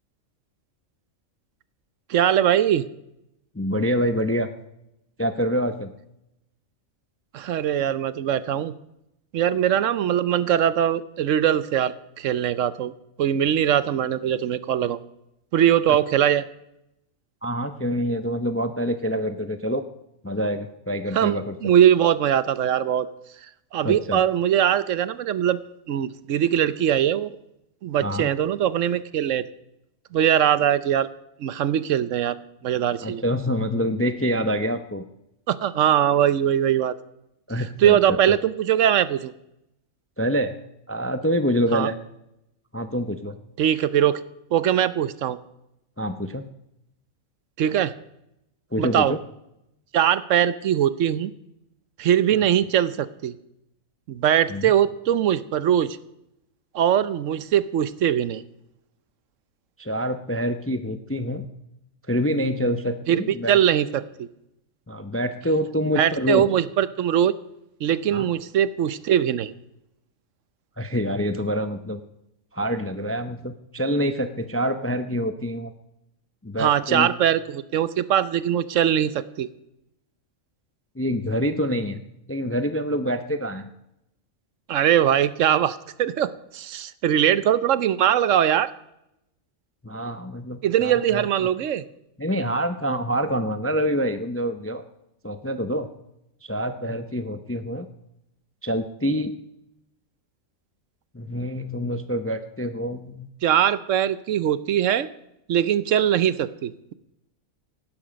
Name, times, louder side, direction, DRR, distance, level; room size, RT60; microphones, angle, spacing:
voice 1, 2.1-2.8 7.3-8.7 9.3-12.9 13.2-15.0 15.5-16.4 21.1-23.1 23.7-25.6 25.9-27.3 27.8-29.4 30.1-31.1 31.4-32.4 32.6-33.2 35.5-36.9 37.8-39.3 41.7-41.9 43.6-44.2 44.5-45.4 47.6-47.9 48.8-49.2 49.9-51.3 52.0-53.4 54.1-56.0 56.7-58.4 63.1-64.3 65.9-67.3 67.8-69.5 76.6-79.5 84.7-88.7 90.6-91.8 103.4-105.1 105.5-106.9, right 10 dB, 70° right, 16 dB, 1.0 m, -21 dB
voice 2, 3.5-4.5 5.2-5.9 17.4-19.8 20.2-21.6 23.8-24.2 28.0-28.3 33.0-35.0 37.5-38.0 38.3-38.4 40.2-40.6 40.9-42.0 42.7-43.4 46.0-46.5 48.7-49.2 52.3-52.5 54.5-54.7 59.8-61.5 62.1-63.6 64.9-66.5 68.1-68.3 70.8-72.0 72.5-75.7 76.4-77.1 81.0-82.0 82.3-83.7 89.8-91.2 92.2-94.8 95.2-95.9 96.4-97.9 98.6-99.3 101.1-103.3, equal, 15° left, 10 dB, 0.4 m, -26 dB
16.0 x 12.0 x 5.1 m, 0.84 s
omnidirectional pair, 1.4 m